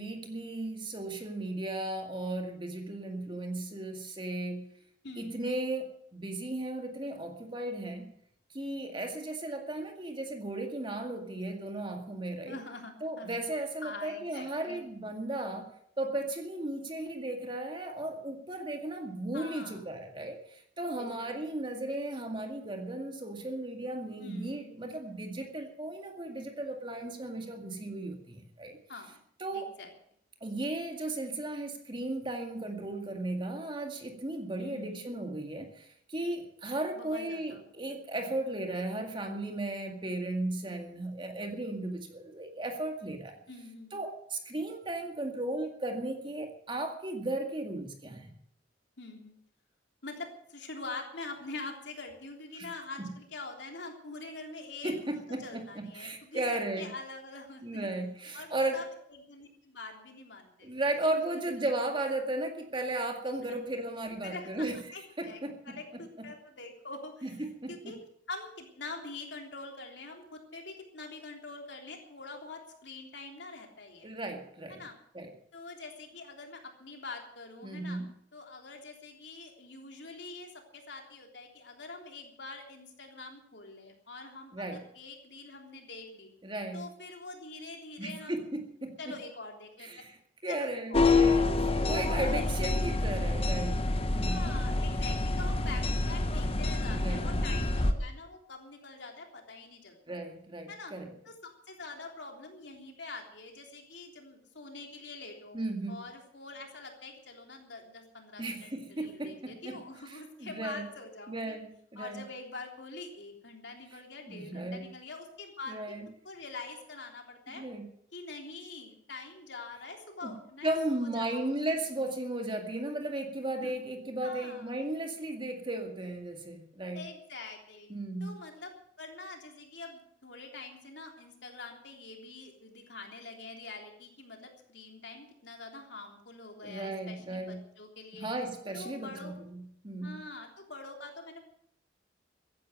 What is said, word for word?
lately social media और digital influences से हुँ। इतने बिज़ी हैं और इतने ऑक्यूपाइड हैं कि ऐसे जैसे लगता है ना कि जैसे घोड़े की नाल होती है दोनों आँखों में, राइट? तो वैसे ऐसा लगता हाँ, है कि हर एग्ज़ैक्टली। एक बंदा परपेचुअली नीचे ही देख रहा है और ऊपर देखना भूल ही हाँ। चुका है, राइट? तो हमारी नज़रें, हमारी गर्दन सोशल मीडिया में हुँ। ही मतलब डिजिटल कोई ना कोई डिजिटल अप्लायंस में हमेशा घुसी हुई होती है, राइट? हाँ, तो एग्ज़ैक्टली। ये जो सिलसिला है स्क्रीन टाइम कंट्रोल करने का, आज इतनी बड़ी एडिक्शन हो गई है कि हर बहुत कोई ज़्यादा। एक एफर्ट ले रहा है, हर फैमिली में parents and A every individual एक एफर्ट ले रहा है। हुँ, हुँ, तो हुँ। स्क्रीन टाइम कंट्रोल करने के आपके घर के रूल्स क्या हैं? हुँ। मतलब शुरुआत मैं अपने आप से करती हूँ क्योंकि ना आजकल क्या होता है ना पूरे घर में एक रूल तो चलता नहीं है क्योंकि सबके करेक्ट, अलग-अलग होते हैं राइट और और सब एक-दूसरे की बात भी नहीं मानते। राइट और वो जो जवाब आ जाता है ना कि पहले आप कम करो फिर हमारी पहले बात करो। एग्ज़ैक्टली पहले खुद का तो देखो क्योंकि हम कितना भी कंट्रोल कर लें, हम खुद पे भी कितना भी कंट्रोल कर लें, थोड़ा बहुत स्क्रीन टाइम ना रहता ही है। राइट, है ना? Right, right. तो जैसे कि अगर मैं अपनी बात करूँ, हुँ, है ना? हुँ। तो अगर जैसे कि यूजुअली ये सबके साथ ही होता है कि अगर हम एक बार इंस्टाग्राम खोल लें और हम अगर राइट, एक रील हमने देख ली, तो राइट। फिर वो धीरे-धीरे हम चलो एक और देख लेते हैं, चलो करेक्ट, और देख लेते हैं। वो एक और एडिक्शन की तरह, राइट, हाँ, एग्ज़ैक्टली तो हम बैक टू बैक देखते रह जाते हैं और राइट, टाइम जो होता है ना वो कब निकल जाता है पता ही नहीं चलता। राइट, है राइट, ना? करेक्ट। तो सबसे ज़्यादा प्रॉब्लम यहीं पे आती है जैसे कि जब सोने के लिए लेटो हुँ, हुँ। और फ़ोन ऐसा लगता है कि चलो ना द दस पंद्रह मिनट रील देख लेती हूँ उसके बाद राइट, सो जाऊँगी राइट, और जब राइट, एक बार खोली एक घंटा निकल गया, डेढ़ घंटा निकल राइट, गया, उसके बाद भी खुद राइट, को रियलाइज़ कराना पड़ता है राइट। कि नहीं टाइम जा रहा है, सुबह उठना है, एकदम सो जाओ। माइंडलेस वॉचिंग हो जाती है ना मतलब एक के बाद एक, एक के बाद एक हाँ। माइंडलेसली देखते होते हैं जैसे, राइट। एग्ज़ैक्टली तो हुँ, मतलब पर ना जैसे कि अब थोड़े टाइम से ना इंस्टाग्राम पे ये भी दिखाने लगे हैं रियलिटी कि मतलब स्क्रीन टाइम कितना ज़्यादा हार्मफुल हो गया है राइट, स्पेशली राइट। बच्चों के लिए। हाँ, तो स्पेशली बड़ों बच्चों के लिए। हुँ। हाँ, तो बड़ों का तो मैंने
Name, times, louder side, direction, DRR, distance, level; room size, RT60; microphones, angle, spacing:
voice 1, 0.0-4.7 5.2-8.1 8.5-12.6 13.0-15.7 16.0-28.8 29.4-29.7 30.4-43.4 43.9-48.3 52.6-52.7 54.8-56.9 57.6-58.8 60.6-64.8 65.2-66.3 67.2-67.9 74.0-74.8 75.1-75.3 77.6-78.1 84.5-84.8 86.4-86.8 88.0-89.0 89.8-90.1 90.4-91.5 91.8-94.4 96.9-97.4 100.1-101.1 105.5-106.0 108.4-109.8 110.1-110.9 111.3-111.7 111.9-112.2 114.3-114.9 115.7-116.0 117.5-117.9 120.2-120.4 120.6-127.0 127.9-128.3 136.6-137.6 138.1-140.1, right 2 dB, 25° right, 4 dB, 2.0 m, -35 dB
voice 2, 5.0-5.4 12.5-13.3 13.8-14.8 19.3-19.9 21.0-21.5 24.2-24.7 28.9-29.2 29.5-29.9 34.6-35.1 36.9-37.6 43.5-44.0 49.0-49.4 50.0-57.9 58.3-60.7 61.1-61.4 63.4-63.6 64.2-64.7 64.9-68.0 68.3-74.1 74.7-74.9 75.5-78.0 78.3-86.3 86.7-88.5 89.0-89.9 90.5-91.4 91.8-92.3 94.3-100.0 100.7-100.9 101.2-105.6 105.9-111.6 111.9-115.9 116.2-117.6 118.1-121.5 123.6-123.7 124.2-124.7 126.9-127.9 128.2-138.3 138.7-139.3 140.0-141.4, left 3 dB, 65° left, 2 dB, 3.4 m, -45 dB
sound 1, 90.9-97.9, left 2 dB, 30° left, 1.1 m, -27 dB
15.0 x 10.5 x 7.7 m, 0.68 s
head